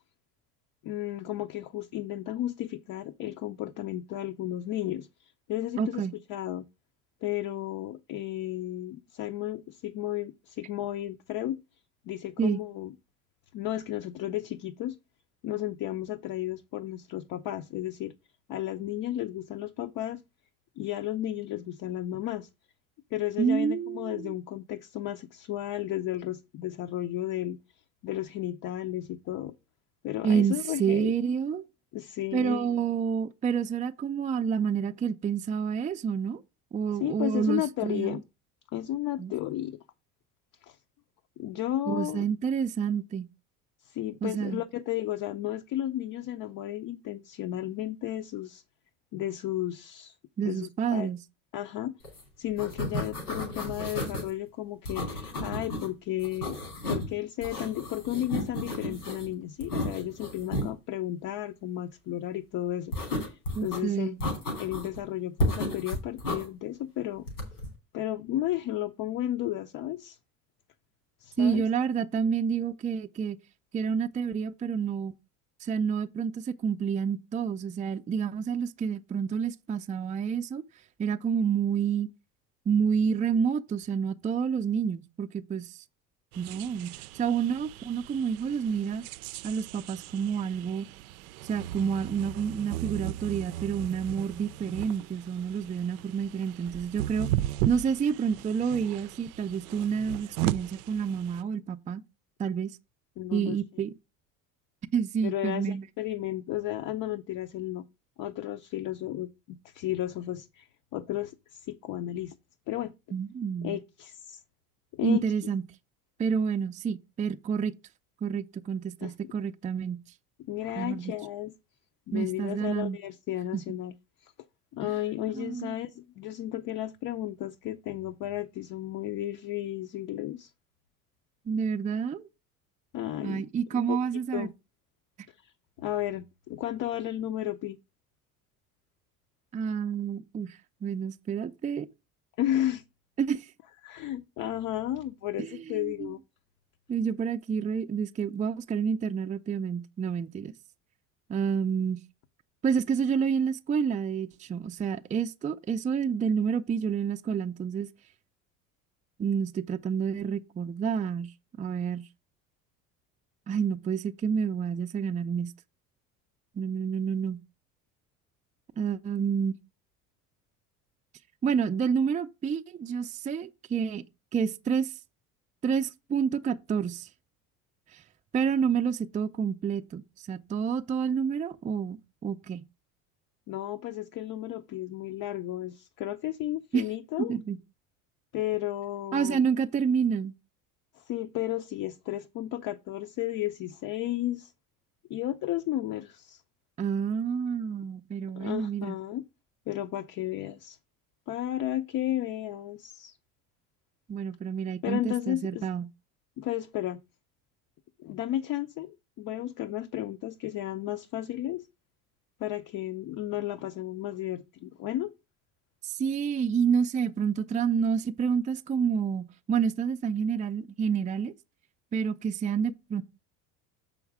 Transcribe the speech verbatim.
mm, como que jus- intentan justificar el comportamiento de algunos niños. No sé si tú Ok. has escuchado, pero eh, Sigmund, Sigmund, Sigmund Freud dice Sí. como, no, es que nosotros de chiquitos nos sentíamos atraídos por nuestros papás, es decir, a las niñas les gustan los papás y a los niños les gustan las mamás. Pero eso ya viene como desde Mm, un contexto más sexual, desde el res- desarrollo del, de los genitales y todo. Pero ah, ¿en eso es re heavy. serio? Sí, Pero, pero eso era como a la manera que él pensaba eso, ¿no? O, sí, pues o es lo una teoría. estudiaba. Es una teoría. O sea, Yo, interesante. sí, O pues sea, lo que te digo, o sea, no es que los niños se enamoren intencionalmente de sus, de sus, de de sus sus padres, padres. ajá, sino que ya es por un tema de desarrollo como que, ay, porque, porque él se ve tan, di- ¿por qué un niño es tan diferente a una niña? Sí, o sea, ellos empiezan a preguntar, como a explorar y todo eso. Ok. Entonces él, él desarrolló como esa teoría a partir de eso, pero, pero meh, lo pongo en duda, ¿sabes? Sí, yo ¿Sabes? la verdad también digo que, que, que era una teoría, pero no, o sea, no de pronto se cumplían todos. O sea, digamos a los que de pronto les pasaba eso, era como muy, muy remoto, o sea, no a todos los niños, porque pues no. O sea, uno, uno como hijo los mira a los papás como algo, o sea, como a una, una figura de autoridad, pero un amor diferente, o sea, uno los ve de una forma diferente. Entonces yo creo, no sé si de pronto lo veía así, tal vez tuvo una experiencia con la mamá o el papá, tal vez, No lo y, sé. y pe- sí, Pero pues era ese me, experimento, o sea, ah, no mentiras, él no. Otros filósofos, filósofos, otros psicoanalistas. Pero bueno, mm, X. X. interesante. Pero bueno, sí, per correcto, correcto, contestaste correctamente, mejor dicho, Gracias. me estás Benditas a la ganando. Universidad Nacional. Ay, oye, Ah, ¿sabes? Yo siento que las preguntas que tengo para ti son muy difíciles. ¿de verdad? Ay, Ay, ¿y un cómo vas a saber? poquito. A ver, ¿cuánto vale el número pi? Ah, uf, bueno, espérate. Ajá, por eso te digo. Y yo por aquí, re- es que voy a buscar en internet rápidamente. No, mentiras. Am, pues es que eso yo lo vi en la escuela, de hecho. O sea, esto, eso del, del número pi, yo lo vi en la escuela. Entonces, mm, estoy tratando de recordar. A ver. Ay, no puede ser que me vayas a ganar en esto. No, no, no, no, no. Am, bueno, del número pi, yo sé que, que es tres tres punto catorce, pero no me lo sé todo completo. O sea, todo, todo el número o, o qué. No, pues es que el número pi es muy largo, es, creo que es infinito, Ah, o sea, pero nunca termina. sí, pero sí es tres punto catorce dieciséis y otros números. Ah, pero bueno, mira. Ajá, pero para que veas, para que veas. Bueno, pero mira, ahí Pero contesté entonces, es- acertado. pues espera, dame chance, voy a buscar unas preguntas que sean más fáciles para que nos la pasemos más divertido. Bueno, Sí, y no sé, de pronto otras, no, si preguntas como, bueno, estas están general, generales, pero que sean de pronto.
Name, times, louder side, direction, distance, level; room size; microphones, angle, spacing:
voice 1, 0.8-6.6 7.2-11.6 12.1-12.9 13.5-15.0 15.4-18.1 18.5-20.2 20.8-22.5 23.1-27.6 28.0-29.5 30.0-31.1 31.9-32.8 36.9-38.2 38.7-39.8 40.6-40.8 41.4-42.3 43.8-48.6 49.1-50.2 50.4-51.1 51.5-51.9 52.4-56.6 56.9-64.1 64.6-67.2 67.9-70.2 71.2-71.6 103.2-103.6 105.2-107.8 108.2-112.3 112.7-112.9 113.6-114.4 114.9-115.2 119.0-119.1 120.5-121.5 122.1-123.9 124.2-124.3 124.7-130.5 132.9-133.4 133.9-134.0 134.3-134.5 135.3-135.5 135.8-137.8 142.4-142.8 143.8-146.2 183.5-187.4 188.3-189.4 190.9-194.5 195.1-196.4 198.4-199.2 199.7-200.8 201.3-203.2 204.8-205.7 206.4-207.0 208.0-211.7 212.4-215.1, left 13 dB, 45° left, 0.7 m, -33 dB
voice 2, 5.8-6.1 12.4-12.6 23.4-24.3 30.2-31.6 32.3-36.4 36.7-38.2 39.2-39.3 41.9-43.3 44.2-44.6 50.4-51.2 63.5-64.3 71.4-73.4 73.7-75.1 75.6-80.6 81.0-82.1 82.7-85.8 86.4-89.0 89.4-90.9 91.4-97.3 97.7-102.0 102.4-102.8 103.3-103.9 104.9-105.8 113.1-113.8 115.0-115.6 116.2-117.7 118.2-120.0 120.8-121.1 122.1-123.0 123.5-123.6 124.8-124.9 125.3-125.7 131.5-132.3 133.2-134.5 139.5-141.9 143.2-143.5 145.4-146.1 146.9-150.5 151.3-152.0 152.6-157.9 159.2-161.3 161.6-162.1 163.5-165.5 166.6-167.4 168.8-169.5 171.4-174.0 174.3-174.9 175.6-177.1 177.9-178.0 178.3-182.6 186.7-186.8 187.3-187.6 189.1-190.3 196.8-199.0 204.1-205.9 215.8-221.3 221.9-223.0, right 7 dB, 20° right, 0.4 m, -29 dB
sound 1, 52.0-52.2 52.5-54.3 54.9-55.9 56.2-57.1 57.4-59.3 59.6-60.7 62.9-63.8 64.2-65.0 65.4-66.4 67.3-67.7, left 1 dB, 90° left, 2.9 m, -32 dB
sound 2, 86.3-101.4, right 15 dB, 70° right, 0.5 m, -36 dB
7.0 x 5.1 x 4.7 m
hypercardioid pair, 70°, 44 cm